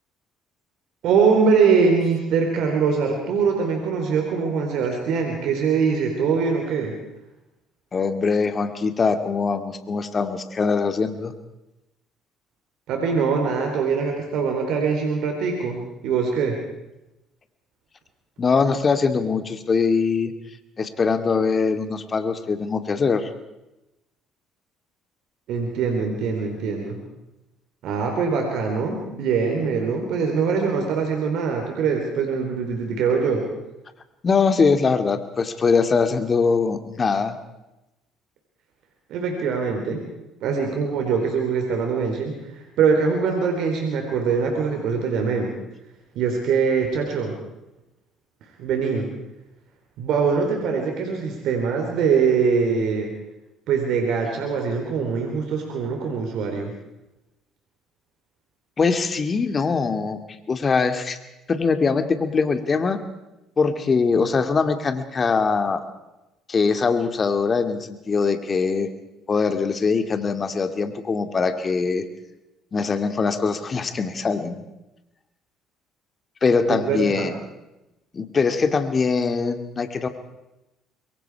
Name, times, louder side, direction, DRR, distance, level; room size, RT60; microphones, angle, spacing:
voice 1, 1.0-6.9 12.9-16.6 25.5-27.0 27.8-33.5 39.1-40.0 40.4-45.5 46.2-47.4 48.6-49.1 50.0-53.1 53.7-56.7 76.7-77.3, right 5 dB, 65° right, 3 dB, 3.8 m, -23 dB
voice 2, 7.9-11.3 18.4-20.3 20.8-23.3 34.2-37.4 58.8-60.2 60.5-61.2 61.5-63.0 63.6-65.8 66.5-68.9 69.3-72.0 72.7-74.6 76.4-77.3 78.1-80.1, left 5 dB, 35° left, 8 dB, 2.5 m, -22 dB
26.0 x 22.5 x 4.8 m, 0.96 s
hypercardioid pair, 60°, 0 cm